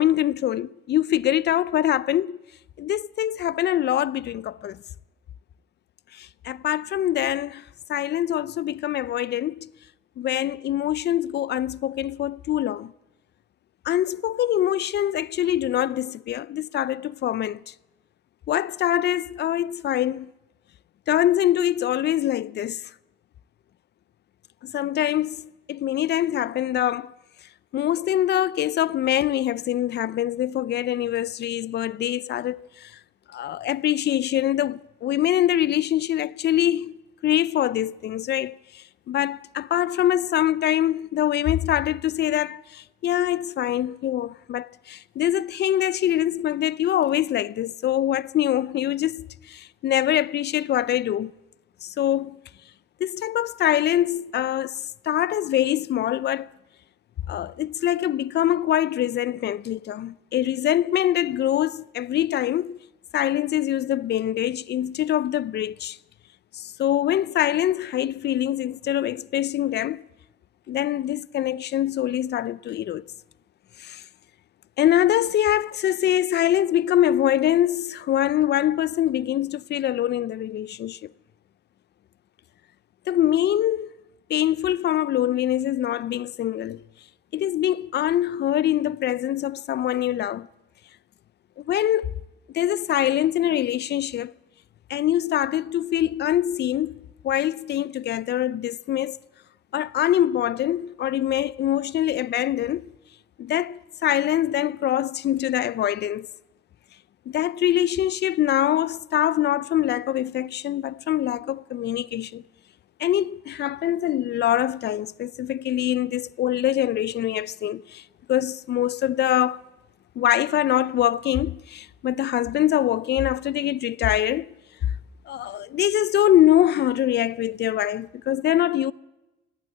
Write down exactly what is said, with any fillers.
in control. You figure it out what happened. These things happen a lot between couples. Apart from then, silence also become avoidant when emotions go unspoken for too long. Unspoken emotions actually do not disappear, they started to ferment. What started as, oh, it's fine, turns into it's always like this. Sometimes, it many times happen. The most in the case of men, we have seen it happens. They forget anniversaries, birthdays, started uh, appreciation. The women in the relationship actually crave for these things, right? But apart from a sometime, the women started to say that, yeah, it's fine, you know. But there's a thing that she didn't smoke that you are always like this. So what's new? You just never appreciate what I do. So this type of silence uh, start as very small, but uh, it's like a become a quite resentment later. A resentment that grows every time silence is used the bandage instead of the bridge. So when silence hide feelings instead of expressing them, then this connection slowly started to erode. Another say I have to say silence become avoidance when one person begins to feel alone in the relationship. The main painful form of loneliness is not being single. It is being unheard in the presence of someone you love. When there's a silence in a relationship and you started to feel unseen while staying together, dismissed, or unimportant or emo- emotionally abandoned, that silence then crossed into the avoidance. That relationship now starved not from lack of affection but from lack of communication. And it happens a lot of times, specifically in this older generation we have seen, because most of the wife are not working, but the husbands are working, and after they get retired, uh, they just don't know how to react with their wife because they're not used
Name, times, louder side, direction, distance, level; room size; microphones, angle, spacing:
voice 1, 0.0-2.4 2.8-4.8 6.1-7.6 7.9-9.7 10.2-12.9 13.9-17.7 18.5-20.3 21.1-22.9 24.6-27.1 27.7-33.0 33.3-51.3 51.8-52.4 53.0-56.5 57.3-62.8 63.1-66.0 66.5-70.1 70.7-73.1 73.8-74.0 74.8-81.0 83.1-83.9 84.3-86.8 87.3-90.5 91.6-92.1 92.5-94.3 94.9-99.2 99.7-102.9 103.4-106.3 107.3-112.4 113.0-119.6 120.2-124.6 125.3-128.9, left 12 dB, 60° left, 0.5 m, -24 dB
17.0 x 9.0 x 9.3 m
cardioid pair, 90°, 20 cm